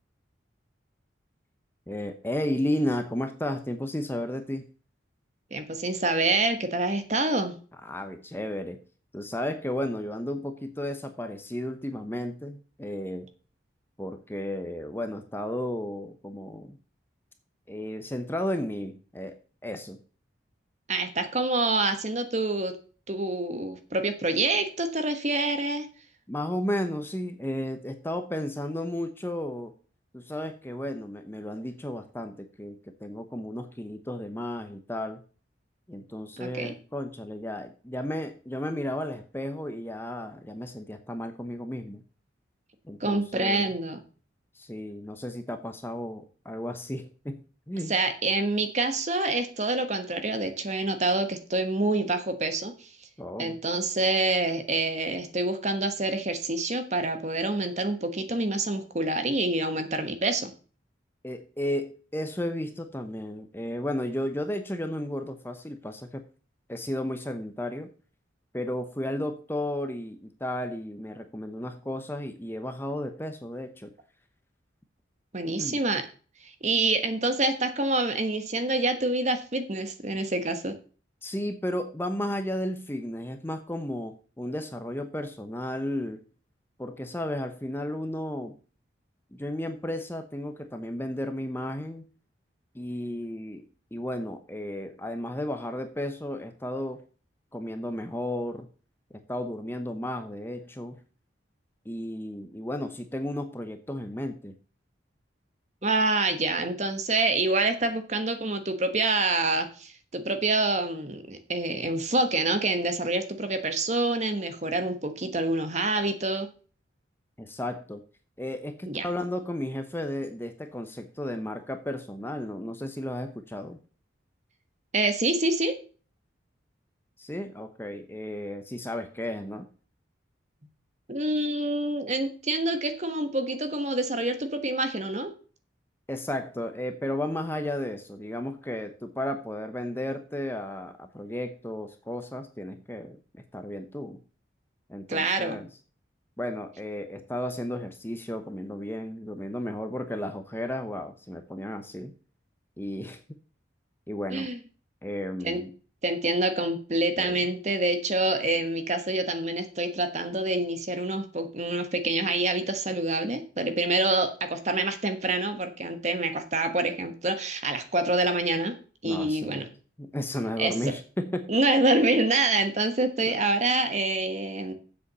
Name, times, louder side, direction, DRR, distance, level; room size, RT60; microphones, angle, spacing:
voice 1, 1.9-4.7 7.8-8.8 9.1-13.3 14.0-16.8 17.7-19.4 19.6-20.0 26.3-29.7 30.1-35.2 35.9-42.0 42.8-43.7 44.5-48.0 53.2-53.6 61.2-66.2 66.7-67.9 68.5-73.9 75.6-75.8 81.2-86.2 86.8-88.6 89.3-92.0 92.7-93.6 93.9-97.0 97.5-98.7 99.3-101.0 101.8-104.5 117.4-118.0 118.4-123.8 127.2-129.7 136.1-144.2 144.9-145.7 146.4-152.1 152.8-153.2 154.1-154.5 155.0-155.7 157.2-157.4 169.0-169.7 170.0-171.8 173.2-173.4, left 1 dB, 10° left, 7 dB, 0.8 m, -33 dB
voice 2, 5.5-7.5 20.9-22.8 23.1-25.9 36.4-36.7 43.0-44.0 47.9-52.9 53.4-60.5 75.3-76.1 76.4-80.7 105.8-116.5 118.9-119.1 124.9-125.8 131.1-135.3 145.1-145.6 154.3-154.6 155.4-155.6 156.0-168.8 169.0-169.7 170.6-170.9 171.5-174.7, right 2 dB, 35° right, 8 dB, 1.2 m, -27 dB
7.7 x 7.0 x 6.8 m, 0.39 s
head